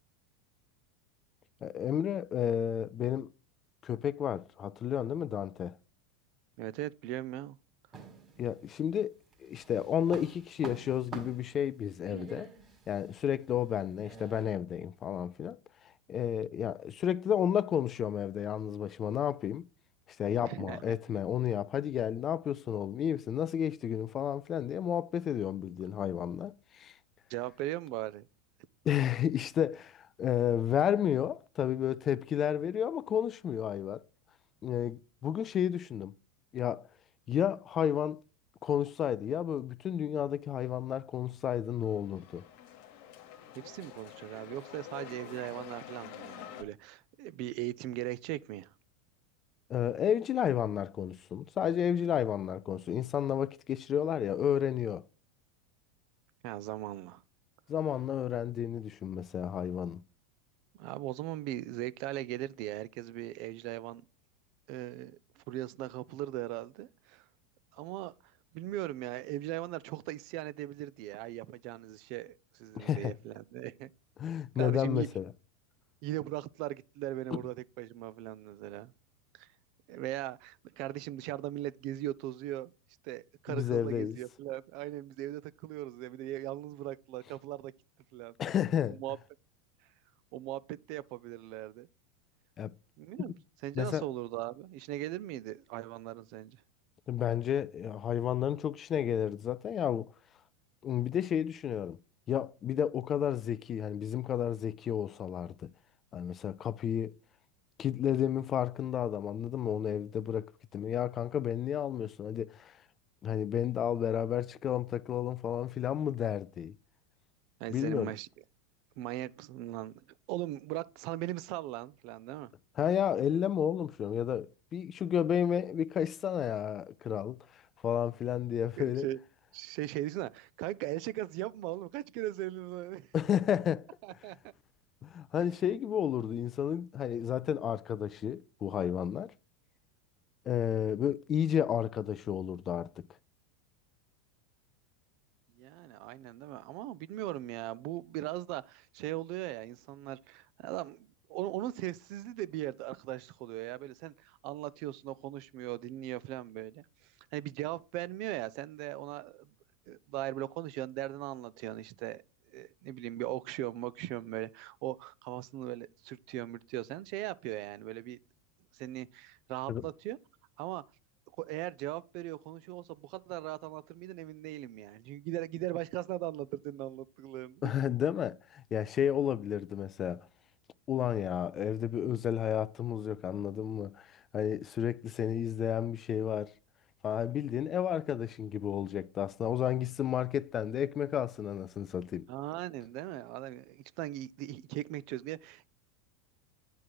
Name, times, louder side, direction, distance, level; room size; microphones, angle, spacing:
voice 1, 1.6-3.3 3.8-5.7 8.4-9.1 9.4-12.5 12.9-15.6 16.1-19.6 20.2-26.9 28.9-34.0 34.6-36.1 36.5-36.9 37.3-38.2 38.6-42.4 49.7-55.0 57.7-60.0 72.7-73.1 74.2-75.3 77.3-77.4 83.5-84.2 88.4-89.0 92.6-92.7 93.8-94.0 97.1-100.1 100.8-102.0 102.3-105.7 106.1-107.1 107.8-112.7 113.2-116.7 117.7-118.1 122.8-127.4 127.8-129.1 133.1-133.9 135.0-139.3 140.5-142.9 169.7-169.9 177.6-180.2 180.9-184.1 184.3-186.5 187.0-192.3, left 9 dB, 35° left, 0.3 m, -31 dB
voice 2, 6.6-7.6 20.4-21.0 27.3-28.3 43.6-48.7 56.4-57.2 60.8-64.0 64.7-67.2 67.7-68.1 68.5-73.9 74.6-75.1 76.0-78.9 79.3-79.5 79.9-82.7 83.0-87.7 88.1-88.3 88.9-89.2 90.3-91.9 93.0-93.3 93.6-96.6 117.6-118.3 119.0-120.0 120.3-122.5 128.8-129.2 129.5-133.1 134.0-134.4 145.6-156.9 157.3-159.5 159.9-162.2 162.5-168.2 168.7-170.2 170.6-170.8 171.4-177.7 192.3-195.7, right 15 dB, 55° right, 0.3 m, -39 dB
sound 1, 7.9-8.9 9.3-14.5, right 5 dB, 30° right, 2.1 m, -47 dB
sound 2, 41.7-46.6, left 10 dB, 60° left, 0.7 m, -48 dB
9.4 x 4.6 x 2.2 m
hypercardioid pair, 90°, 0 cm